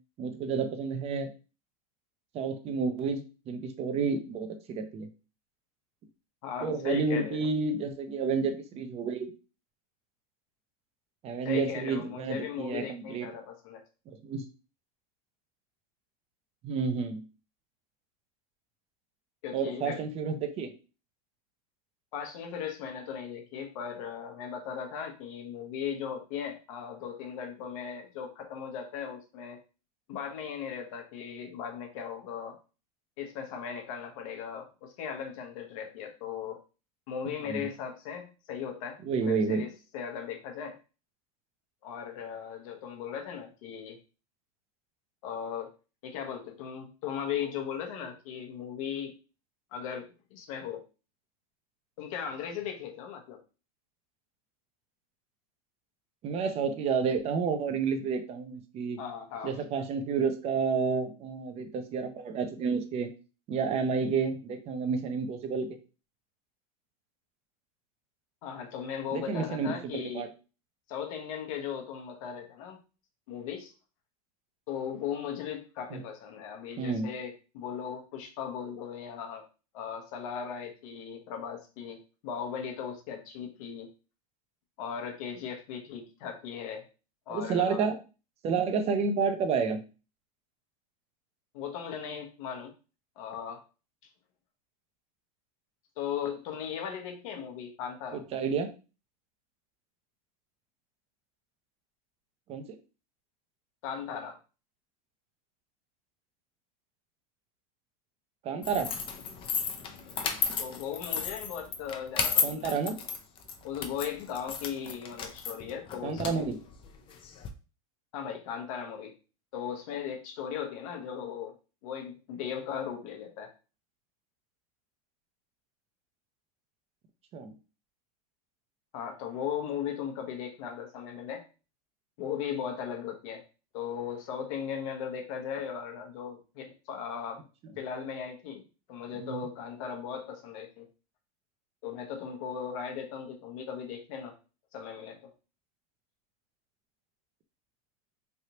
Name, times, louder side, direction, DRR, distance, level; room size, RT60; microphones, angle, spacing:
voice 1, 0.2-1.3 2.3-5.1 6.6-9.3 11.2-13.3 14.1-14.5 16.6-17.2 19.5-20.7 37.5-37.7 39.0-39.6 56.2-59.0 59.4-63.1 63.5-65.7 69.1-70.3 75.9-76.0 76.8-77.1 87.3-88.0 88.4-89.8 98.1-98.7 102.5-102.8 108.4-108.9 112.4-113.0 116.0-116.6 127.3-127.5 139.1-139.5, right 5 dB, 35° right, 8 dB, 0.6 m, -30 dB
voice 2, 6.4-7.5 11.4-13.8 19.4-20.0 22.1-29.6 30.1-32.6 33.2-36.6 37.1-39.7 39.9-40.8 41.8-44.0 45.2-45.7 46.0-49.1 49.7-50.8 52.0-53.4 59.0-59.6 68.4-70.3 70.9-72.8 73.3-73.7 74.7-79.4 79.7-83.9 84.8-86.8 87.3-87.8 91.5-92.7 93.2-93.6 96.0-98.2 103.8-104.4 110.6-112.7 113.6-116.4 118.1-119.1 119.5-121.5 121.8-123.5 128.9-131.4 132.2-133.4 133.7-137.4 137.8-140.9 141.8-144.3 144.7-145.3, left 8 dB, 60° left, 4 dB, 0.9 m, -37 dB
sound 1, 108.6-117.5, left 6 dB, 30° left, 0.5 m, -34 dB
3.3 x 2.8 x 2.8 m, 0.33 s
hypercardioid pair, 115°, 19 cm